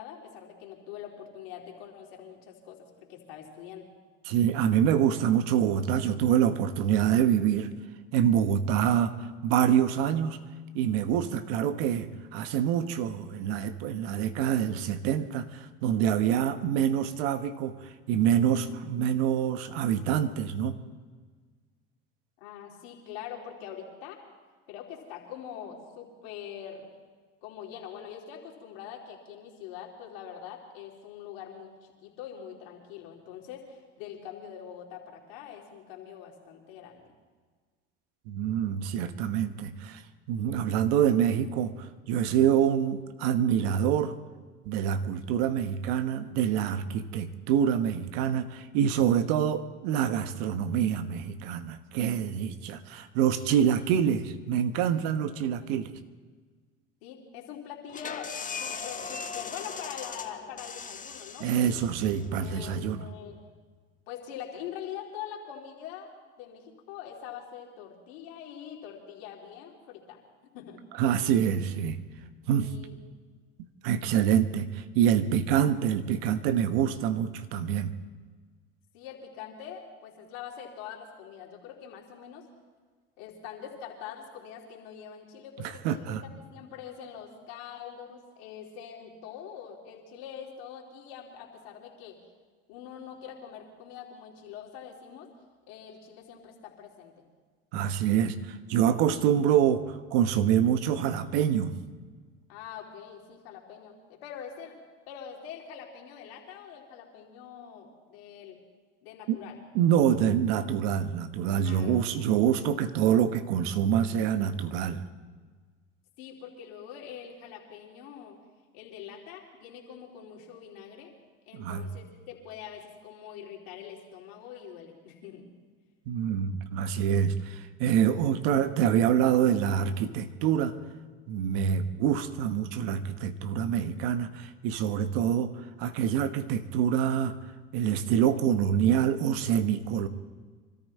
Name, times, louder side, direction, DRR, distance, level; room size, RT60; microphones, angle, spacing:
voice 1, 0.0-3.9 22.4-24.2 24.7-26.9 27.4-37.1 57.0-58.3 58.6-61.9 62.4-63.4 64.1-66.1 66.4-70.8 72.6-73.0 78.9-82.5 83.2-92.2 92.7-95.3 95.7-97.2 102.5-104.8 105.1-108.6 109.0-109.6 111.6-112.3 116.2-118.4 118.7-121.1 121.5-125.5, left 8 dB, 75° left, -1 dB, 3.3 m, -44 dB
voice 2, 4.2-7.7 8.1-9.2 9.4-10.4 10.7-17.8 18.1-20.8 38.3-40.0 40.3-41.7 42.1-44.2 44.6-55.9 61.4-63.1 71.0-72.0 72.5-72.7 73.8-77.9 85.6-86.2 97.7-101.8 109.3-109.4 109.7-115.0 121.5-121.8 126.1-130.8 131.3-135.5 135.8-137.4 137.7-140.1, right 9 dB, 75° right, 11 dB, 1.1 m, -26 dB
sound 1, 57.9-63.4, left 5 dB, 25° left, 1.4 m, -40 dB
24.5 x 13.5 x 4.3 m, 1.5 s
hypercardioid pair, 80°, 30 cm